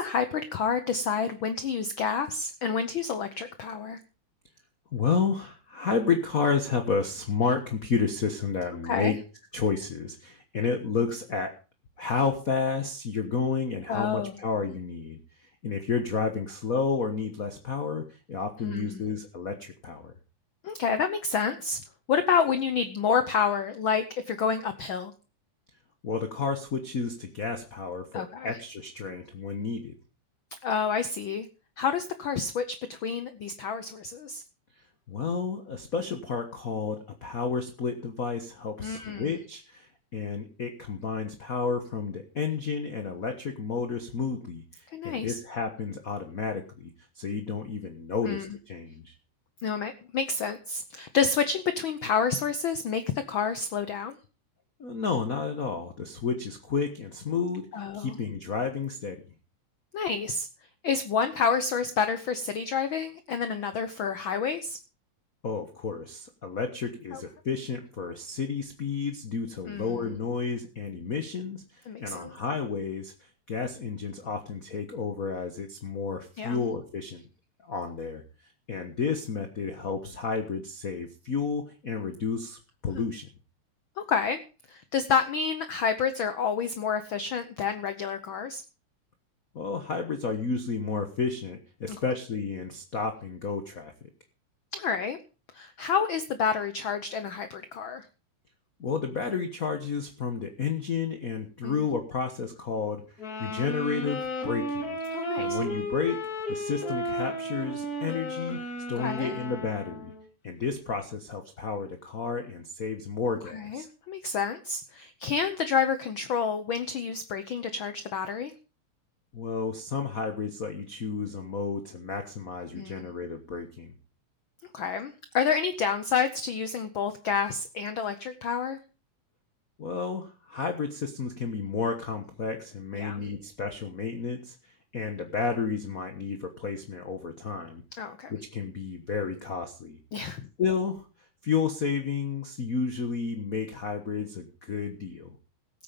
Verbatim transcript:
a hybrid car decide when to use gas and when to use electric power? Well, hybrid cars have a smart computer system that Okay. makes choices, and it looks at how fast you're going and how much Oh. power you need. And if you're driving slow or need less power, it often Mm. uses electric power. Okay, that makes sense. What about when you need more power, like if you're going uphill? Well, the car switches to gas power for Okay. extra strength when needed. Oh, I see. How does the car switch between these power sources? Well, a special part called a power split device helps Mm. switch, and it combines power from the engine and electric motor smoothly. Okay, And this nice. happens automatically, so you don't even notice the Mm. change. No, ma- makes sense. Does switching between power sources make the car slow down? Uh, No, not at all. The switch is quick and smooth, Oh, keeping driving steady. nice. Is one power source better for city driving and then another for highways? Oh, of course. Electric is Okay. efficient for city speeds due to lower Mm, noise and emissions. that makes And on sense. highways, gas engines often take over as it's more Yeah. fuel efficient on there. And this method helps hybrids save fuel and reduce Hmm. pollution. Okay. Does that mean hybrids are always more efficient than regular cars? Well, hybrids are usually more efficient, Okay. especially in stop and go traffic. All right. How is the battery charged in a hybrid car? Well, the battery charges from the engine and through Mm. a process called regenerative braking. Oh, And nice. when you brake, the system captures energy, storing it Okay. in the battery. And this process helps power the car and saves more Okay. gas. That makes sense. Can the driver control when to use braking to charge the battery? Well, some hybrids let you choose a mode to maximize Mm. regenerative braking. Okay. Are there any downsides to using both gas and electric power? Well, hybrid systems can be more complex and may Yeah. need special maintenance, and the batteries might need replacement over time, Oh, okay. which can be very costly. Yeah. Still, fuel savings usually make hybrids a good deal.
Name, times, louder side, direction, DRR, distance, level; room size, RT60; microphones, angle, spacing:
voice 1, 0.0-4.0 8.8-9.1 13.9-14.4 18.6-19.0 20.6-21.8 22.1-25.1 28.1-28.5 30.5-31.5 31.8-34.4 38.8-39.3 44.9-45.4 48.2-48.6 49.6-54.2 57.7-58.2 59.9-60.5 60.8-64.8 67.1-67.2 69.7-70.1 71.9-72.3 76.4-76.6 82.9-83.1 84.1-84.4 84.7-88.6 91.9-92.0 94.7-95.2 95.5-98.0 101.6-101.8 105.1-105.6 109.0-109.3 113.5-118.5 122.7-123.1 124.7-128.8 132.9-133.2 138.0-138.3 140.1-140.4, left 6 dB, 85° left, 11 dB, 1.1 m, -29 dB
voice 2, 4.9-9.1 9.5-11.5 12.0-15.2 15.6-20.1 26.0-29.9 35.1-46.9 47.1-49.1 54.8-57.7 57.9-59.2 65.4-73.1 73.5-77.2 77.6-78.2 78.7-83.3 89.5-93.9 98.8-103.0 103.4-105.0 105.4-106.2 106.5-108.6 108.9-110.1 110.4-113.8 119.3-123.9 129.8-134.5 134.9-137.8 138.3-140.0 140.6-141.0 141.4-145.3, left 5 dB, 50° left, 6 dB, 1.0 m, -31 dB
sound 1, 103.2-110.3, equal, 30° left, 2.8 m, -34 dB
16.5 x 8.9 x 5.1 m, 0.35 s
omnidirectional pair, 3.4 m